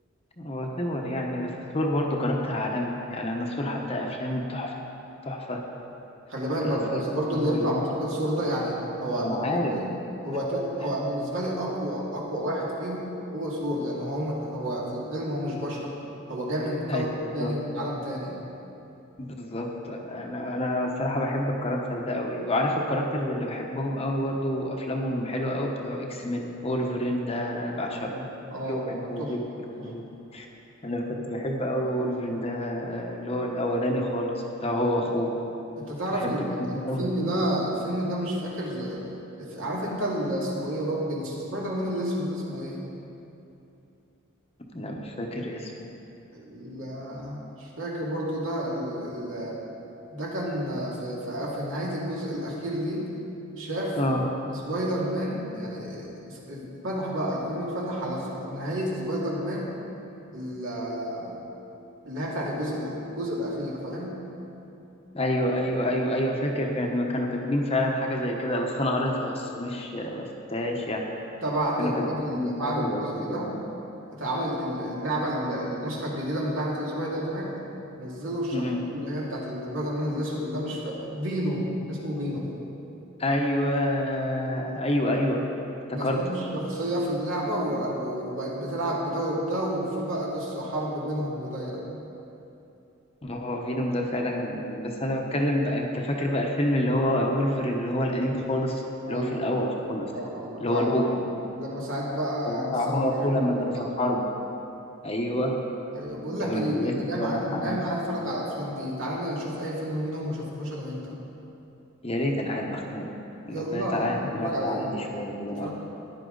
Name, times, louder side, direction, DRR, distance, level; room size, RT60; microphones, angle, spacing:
voice 1, 0.4-4.7 5.2-5.6 6.6-7.0 7.3-7.8 9.2-9.7 10.2-10.4 16.9-17.0 17.4-17.5 19.2-28.1 28.6-29.4 29.7-30.0 30.3-30.5 30.8-34.3 34.6-35.3 36.1-37.0 44.7-45.7 54.0-54.2 65.1-71.0 71.8-72.1 72.4-73.6 78.5-78.8 83.2-85.4 85.9-86.2 93.2-100.1 100.6-101.2 102.5-104.2 105.0-105.5 106.4-107.8 112.0-113.1 113.5-115.7, left 1 dB, 30° left, 1 dB, 1.0 m, -28 dB
voice 2, 6.3-9.9 10.2-15.9 16.3-18.4 28.0-29.4 29.8-29.9 35.8-39.0 39.4-42.8 46.3-49.6 50.1-53.1 53.6-54.0 54.5-59.7 60.3-61.4 62.0-64.2 71.4-73.5 74.1-77.5 78.0-78.7 78.9-82.5 85.9-91.8 99.0-99.5 100.1-101.0 101.5-103.8 105.9-111.2 113.5-114.9 115.5-115.7, equal, 65° right, -4 dB, 2.4 m, -30 dB
14.5 x 10.5 x 3.9 m, 2.9 s
head